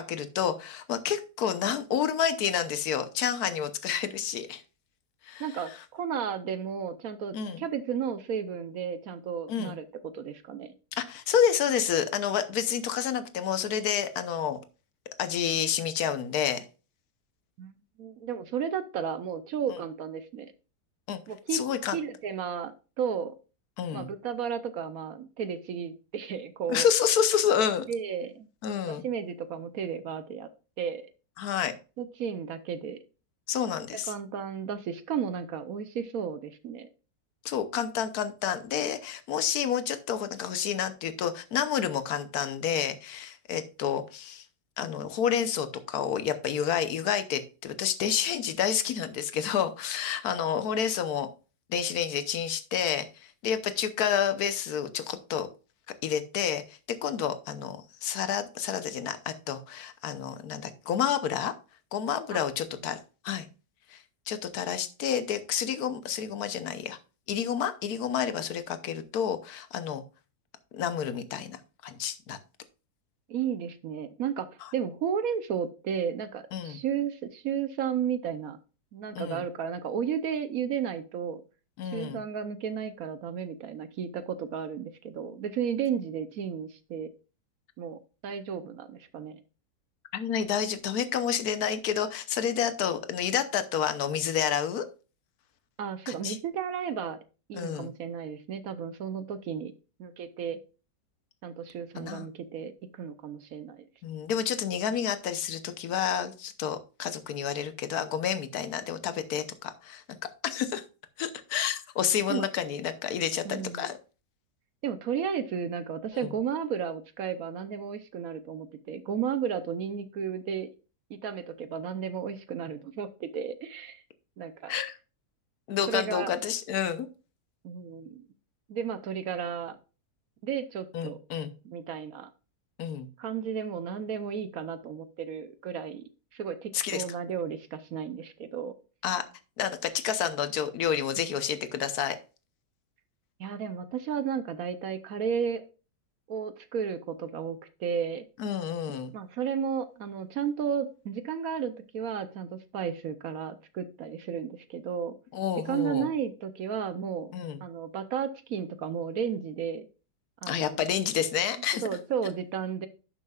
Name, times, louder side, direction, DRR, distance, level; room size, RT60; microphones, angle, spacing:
voice 1, 0.0-4.6 5.2-5.5 7.3-7.6 9.5-9.8 10.9-14.6 15.2-16.6 21.1-21.2 21.5-22.0 23.8-24.1 26.7-27.9 28.6-29.0 31.4-31.7 33.5-34.1 37.4-44.4 44.8-51.3 51.7-55.5 56.0-61.5 61.9-63.0 63.2-63.5 63.9-67.0 67.3-70.0 70.7-72.4 74.6-74.7 76.5-76.8 79.1-79.4 81.8-82.2 90.1-94.9 96.1-96.4 97.5-97.9 102.0-102.3 104.0-110.0 110.4-110.8 111.2-114.0 116.1-116.3 124.7-125.0 125.7-127.1 130.9-131.5 132.8-133.1 136.7-137.0 139.0-139.2 139.6-142.2 148.4-149.1 155.3-156.1 157.3-157.6 160.5-161.8, left 8 dB, 65° left, 11 dB, 1.3 m, -29 dB
voice 2, 5.4-10.7 17.6-20.5 21.3-21.6 21.9-23.3 23.9-26.9 27.5-28.5 28.9-30.5 30.8-31.1 32.0-33.0 34.1-36.9 62.3-62.4 73.3-74.5 74.7-78.6 78.9-81.4 81.9-87.1 87.8-89.4 95.8-97.2 97.5-99.7 100.0-100.6 101.4-103.9 112.3-112.5 113.4-113.9 114.8-120.7 121.1-124.0 124.4-124.8 125.9-126.3 127.6-128.3 128.7-129.8 130.4-131.2 131.6-132.3 133.2-136.0 136.3-138.7 143.4-145.6 146.3-148.2 149.1-155.1 155.6-157.3 157.6-159.9 160.4-160.8 161.8-162.9, right 7 dB, 65° right, 12 dB, 1.0 m, -33 dB
11.0 x 7.0 x 2.3 m, 0.33 s
omnidirectional pair, 1.8 m